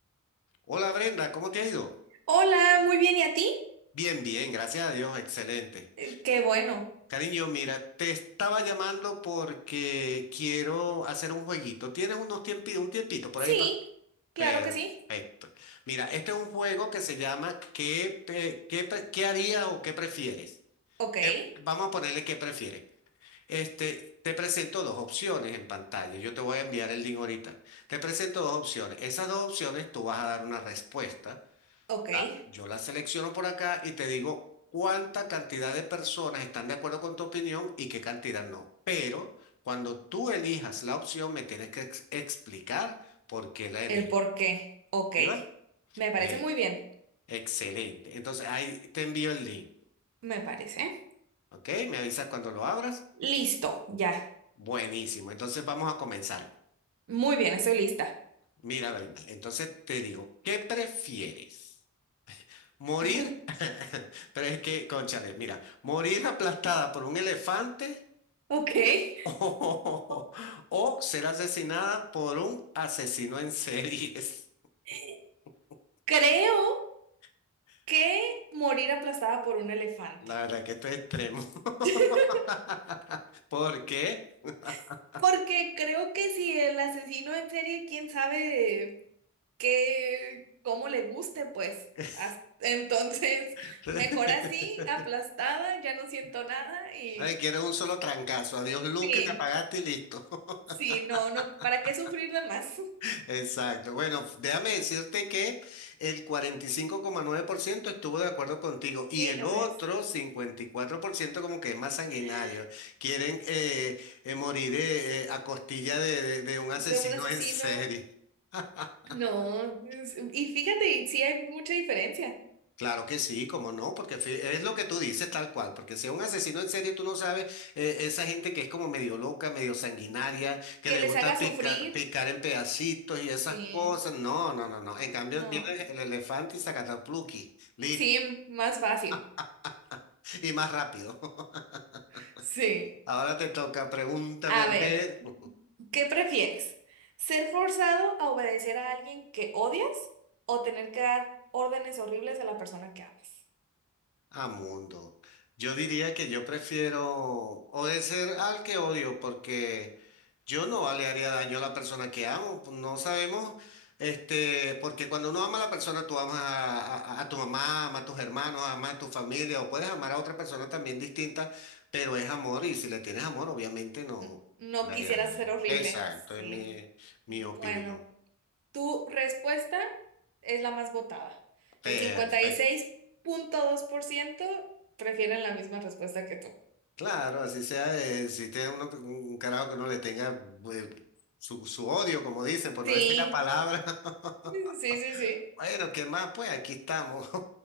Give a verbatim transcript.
Hola Brenda, ¿cómo te ha ido? Hola, muy bien, ¿y a ti? Bien, bien, gracias a Dios, excelente. Eh, Qué bueno. Cariño, mira, te estaba llamando porque quiero hacer un jueguito. ¿Tienes unos tiempitos, un tiempito por ahí? pa- Sí, claro que sí. Perfecto. Mira, este es un juego que se llama ¿Qué, pe- qué, pre- qué harías o qué prefieres? Ok, Eh, vamos a ponerle ¿qué prefieres? Este, te presento dos opciones en pantalla. Yo te voy a enviar el link ahorita. Te presento dos opciones. Esas dos opciones tú vas a dar una respuesta. ok, La- yo la selecciono por acá y te digo cuánta cantidad de personas están de acuerdo con tu opinión y qué cantidad no. Pero cuando tú elijas la opción, me tienes que ex- explicar por qué la el eliges. por qué. Ok, ¿Sí va? me parece muy Eh, bien. excelente. Entonces ahí te envío el link. Me parece. ¿Ok? Me avisas cuando lo abras. Listo, ya. Buenísimo. Entonces vamos a comenzar. Muy bien, estoy lista. Mira, Brenda, entonces te digo, ¿qué prefieres? ¿Morir? Pero es que, cónchale, mira, morir aplastada por un elefante Ok. o, o ser asesinada por un asesino en series. Creo que morir aplastada por un elefante. La verdad que esto es extremo. ¿Por qué? Porque creo que si el asesino en serie, quién sabe qué, cómo le guste, pues. as- Entonces, mejor así, aplastada, ya no siento nada Ay, y quieres un solo trancazo. Adiós, luz, que te sí, apagaste y listo. sí, no, no, ¿para qué sufrir de más? Exacto. Bueno, déjame decirte que el cuarenta y cinco coma nueve por ciento estuvo de acuerdo contigo y Sí, el ¿no ves? otro cincuenta y cuatro por ciento como que es más sanguinario. Quieren eh, eh, morir eh, eh, a costilla de, de- de un De un asesino en asesino. serie. No, es- y fíjate, sí hay mucha diferencia. Claro que sí, cómo no, porque fi- es lo que tú dices tal cual, porque si es un asesino en serie, tú no sabes, eh, esa gente que es como medio loca, medio sanguinaria, que Que le les haga gusta picar, sufrir. picar en pedacitos y esas cosas, Sí, no, no, no, no. En cambio no. viene el elefante y sacatapluki, listo, Sí, más fácil. y más rápido. Sí. Ahora te toca, pregúntame A a ver. ver. ¿Qué prefieres? ¿Ser forzado a obedecer a alguien que odias o tener que dar órdenes horribles a la persona que amas? A mundo. Yo diría que yo prefiero obedecer al que odio porque yo no le haría daño a la persona que amo. No sabemos, este, porque cuando uno ama a la persona, tú amas a, a- a tu mamá, amas a tus hermanos, amas a tu familia o puedes amar a otra persona también distinta, pero es amor y si le tienes amor, obviamente no No le haría quisiera ser daño. horrible. Exacto, es Sí. mi, mi opinión. Bueno, tu respuesta es la más votada. El cincuenta y Perfecto. seis punto dos por ciento prefieren la misma respuesta que tú. Claro, así sea, eh, si tiene uno, un carajo que no le tenga eh, su, su odio, como dicen, por no decir la Sí, palabra. sí, sí, sí. Bueno, ¿qué más? Pues aquí estamos.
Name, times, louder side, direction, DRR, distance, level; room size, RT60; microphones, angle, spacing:
voice 1, 0.7-1.9 4.0-6.2 7.1-13.7 14.4-14.7 15.1-15.2 15.6-20.5 21.2-21.3 21.6-22.8 23.2-31.4 32.1-32.3 32.5-34.4 34.7-39.3 39.7-42.9 43.3-44.0 45.2-45.4 46.2-46.4 47.3-49.7 51.6-53.0 54.6-56.5 58.6-61.7 62.3-68.0 69.3-74.4 80.2-81.5 82.9-83.2 83.5-84.2 84.4-85.0 92.0-92.3 93.6-94.0 94.8-94.9 97.2-100.2 100.5-100.6 103.0-118.0 118.5-118.9 122.8-138.0 140.2-141.1 141.7-141.8 143.1-145.1 154.3-159.9 160.5-174.4 174.8-175.2 175.7-178.0 181.8-182.5 187.0-190.9 191.4-193.8 195.1-195.3 195.6-197.4, left 6 dB, 75° left, 7 dB, 0.3 m, -33 dB
voice 2, 2.3-3.6 6.0-6.9 13.4-13.8 14.4-14.9 21.0-21.4 31.9-32.4 43.9-45.4 46.0-46.8 50.2-51.0 53.2-54.3 57.1-58.2 63.0-63.3 68.5-69.3 70.1-70.2 74.9-75.2 76.1-76.8 77.9-80.2 81.8-82.4 84.7-84.8 85.2-88.9 89.6-91.8 92.2-92.3 92.6-97.3 99.0-99.4 100.8-102.9 109.2-109.7 112.2-112.6 116.9-117.8 119.1-122.4 130.9-131.9 133.5-133.9 135.3-135.7 138.0-139.2 142.1-142.9 144.5-145.0 145.2-145.3 145.8-146.7 147.2-150.0 150.5-153.1 174.2-174.3 174.6-176.0 176.4-176.6 177.3-178.0 178.7-179.9 180.4-181.3 181.8-182.9 183.2-184.6 185.0-186.5 192.9-193.3 194.4-195.4, right 6 dB, 65° right, 6 dB, 0.3 m, -29 dB
2.1 x 2.1 x 2.9 m, 0.69 s
head